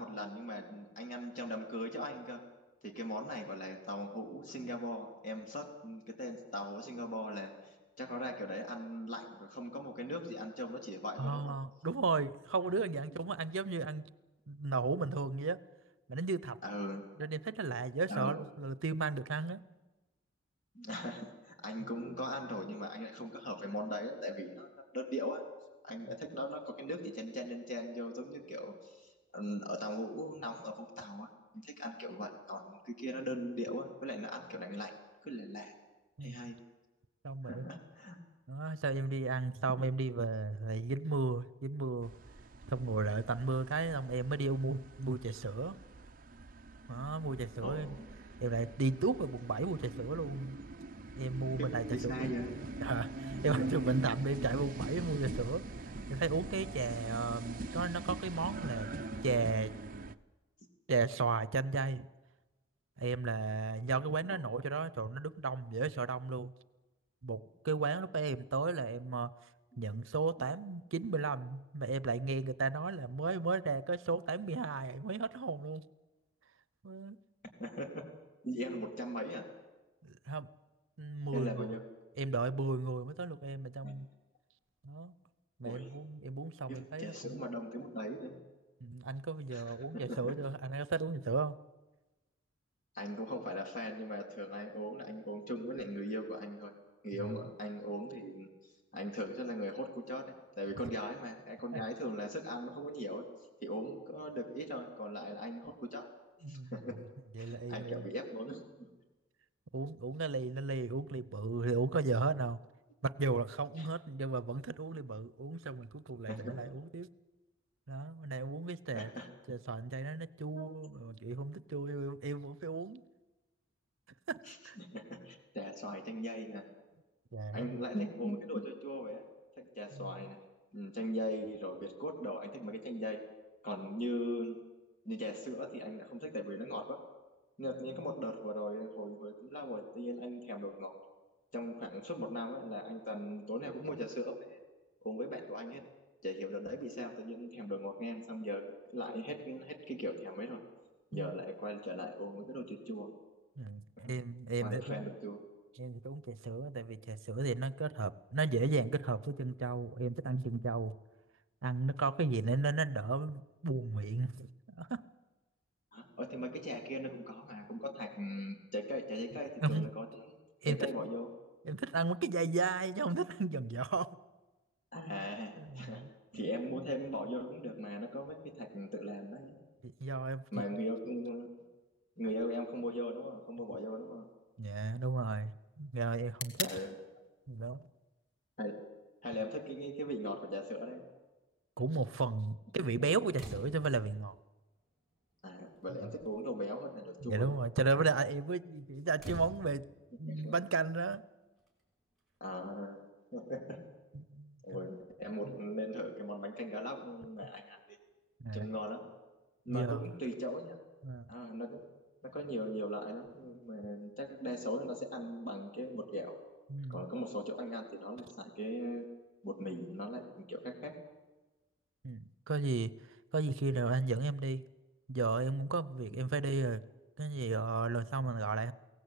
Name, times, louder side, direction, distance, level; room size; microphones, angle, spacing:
voice 1, 0.0-2.5 2.8-11.5 16.6-17.0 18.1-18.4 20.7-24.7 24.9-25.4 25.8-31.3 31.5-34.9 35.2-35.7 36.2-36.6 37.4-38.2 47.6-48.1 51.6-52.5 64.3-64.4 77.6-78.1 78.4-79.4 81.3-81.8 83.8-84.1 85.7-85.9 86.7-88.4 89.5-90.4 92.9-96.7 97.0-98.5 98.9-103.2 103.6-106.0 106.5-107.0 107.4-108.9 113.8-113.9 116.3-116.8 118.9-119.3 120.5-120.7 124.5-126.6 127.5-129.2 129.6-130.4 130.7-133.2 133.6-134.6 135.1-137.0 137.6-140.9 141.5-144.6 145.0-145.8 146.2-148.6 148.9-150.6 151.1-153.1 154.0-154.1 154.6-155.4 165.9-170.2 170.7-171.3 174.9-179.6 180.5-181.5 182.2-184.3 186.6-186.9 188.6-188.8 189.2-191.0 195.4-197.5 200.3-200.5 202.4-203.0 203.3-203.8 204.6-208.0 208.5-209.1 209.7-210.8 211.3-211.9 212.2-216.4 216.9-219.1 219.4-221.0, equal, 40° left, 3.6 m, -40 dB
voice 2, 11.2-14.0 14.5-15.6 16.1-16.6 17.2-19.6 36.2-36.5 37.2-37.6 38.5-42.1 42.7-45.8 46.9-48.0 48.4-50.6 51.2-52.3 52.8-55.6 56.1-58.9 59.2-59.7 60.9-62.1 63.0-66.5 67.2-69.3 69.8-75.8 76.8-77.2 80.0-80.5 81.0-81.7 82.2-84.1 84.8-85.1 85.6-87.4 88.8-91.6 97.2-97.3 101.7-101.8 106.4-107.0 107.3-108.0 109.7-112.6 113.0-117.1 117.9-119.1 119.5-123.0 124.3-124.4 124.6-124.8 127.3-127.7 129.9-130.1 151.1-151.3 153.6-155.1 155.8-161.0 161.6-165.0 169.6-169.9 170.6-170.8 171.6-174.1 175.6-176.1 179.8-180.6 184.6-186.7 187.5-187.9 191.8-194.4 197.2-199.8 200.2-201.2 204.1-204.5 208.4-208.7 209.7-210.0 211.0-211.3 216.7-217.0 222.0-222.9 223.3-224.6 225.1-226.8 227.2-228.7, right 4 dB, 85° right, 0.7 m, -34 dB
sound 1, 42.0-60.1, right 2 dB, 45° right, 0.7 m, -43 dB
sound 2, 182.3-190.3, left 6 dB, 65° left, 1.9 m, -50 dB
sound 3, 193.4-194.1 195.1-195.2 195.6-195.9 196.2-196.5 199.2-200.1 201.7-201.8, right 1 dB, ahead, 5.3 m, -47 dB
23.0 x 17.5 x 8.2 m
head